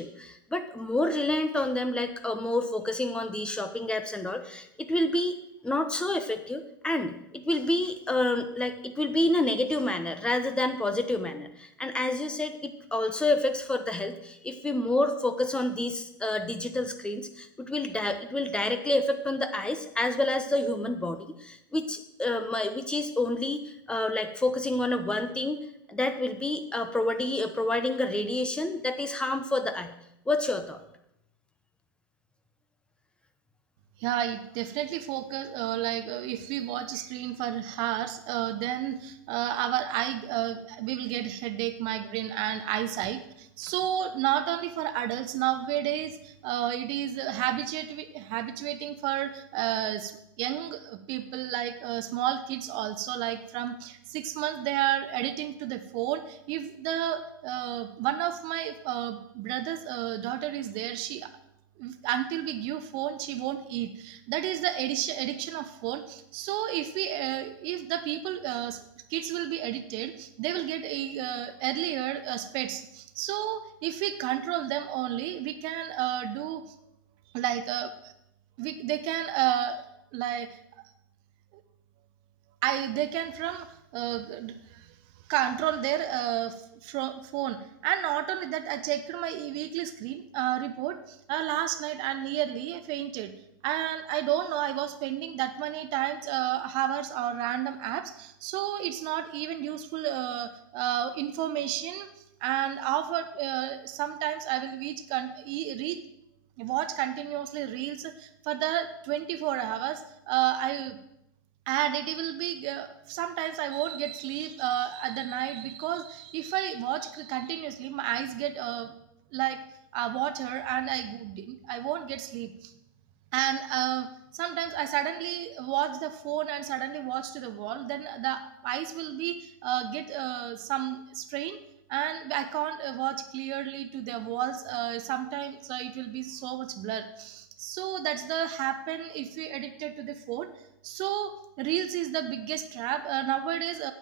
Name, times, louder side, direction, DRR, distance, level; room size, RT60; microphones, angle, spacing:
voice 1, 0.0-5.4 5.6-29.9 30.3-30.8, left 1 dB, 10° left, 8 dB, 1.1 m, -29 dB
voice 2, 34.0-61.3 61.8-68.8 69.1-76.6 77.3-78.1 78.6-79.8 80.1-80.6 82.6-83.7 83.9-84.9 85.3-93.3 93.6-102.1 102.4-106.0 106.6-111.0 111.7-118.9 119.3-119.6 119.9-122.7 123.3-131.6 131.9-140.5 140.8-143.9, right 12 dB, 45° right, 11 dB, 0.9 m, -31 dB
9.1 x 8.5 x 7.6 m, 0.82 s
figure-of-eight pair, 90°, 12 cm